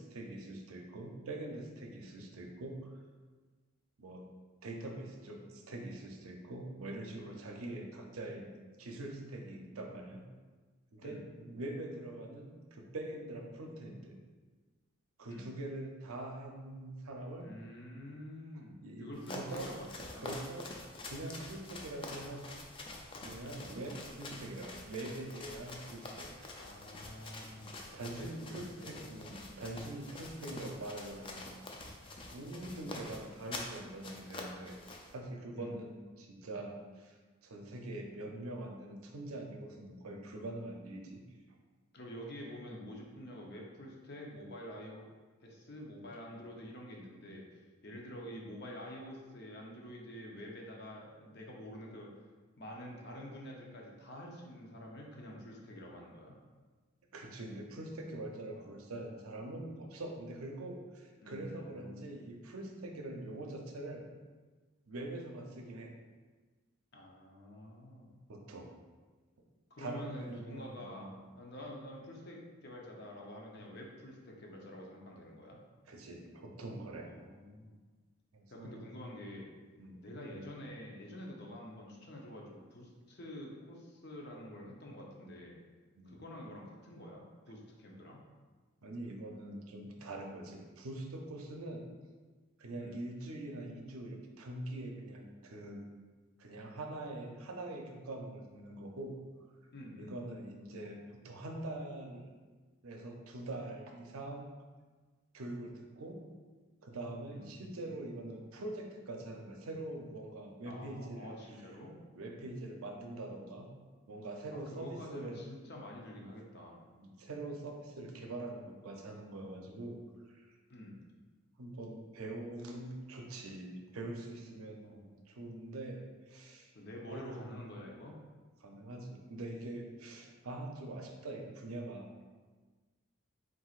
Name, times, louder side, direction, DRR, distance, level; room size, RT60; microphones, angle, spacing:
voice 1, 0.0-3.0 4.0-4.3 4.6-10.2 10.9-14.1 15.2-17.5 18.8-19.7 20.2-20.7 21.0-22.5 23.2-26.6 27.6-31.5 32.3-34.8 35.1-41.2 57.1-64.0 64.9-65.9 68.3-68.7 69.8-71.2 75.9-77.1 78.3-79.0 79.8-80.1 86.0-86.2 88.8-91.8 92.6-95.8 96.4-99.2 100.0-102.3 102.8-104.5 105.3-106.2 106.8-111.3 112.1-113.7 114.1-115.4 116.9-120.0 120.3-120.6 121.6-126.7 127.1-127.5 128.6-132.1, right 2 dB, 85° right, 2 dB, 0.6 m, -44 dB
voice 2, 17.4-20.3 26.6-27.9 28.2-29.0 35.5-35.8 41.9-45.1 45.4-52.1 52.6-56.4 58.5-58.7 61.2-62.0 66.9-68.1 69.7-71.1 71.4-75.6 77.0-77.7 78.5-79.5 80.0-85.6 86.0-88.2 92.8-93.0 99.7-100.2 107.3-108.3 110.6-111.9 114.5-116.8 120.7-121.0 124.8-125.1 126.7-128.2, left 1 dB, 50° left, -1 dB, 0.7 m, -48 dB
sound 1, 19.1-35.1, left 2 dB, 25° left, 0.4 m, -47 dB
4.6 x 3.8 x 2.4 m, 1.4 s
head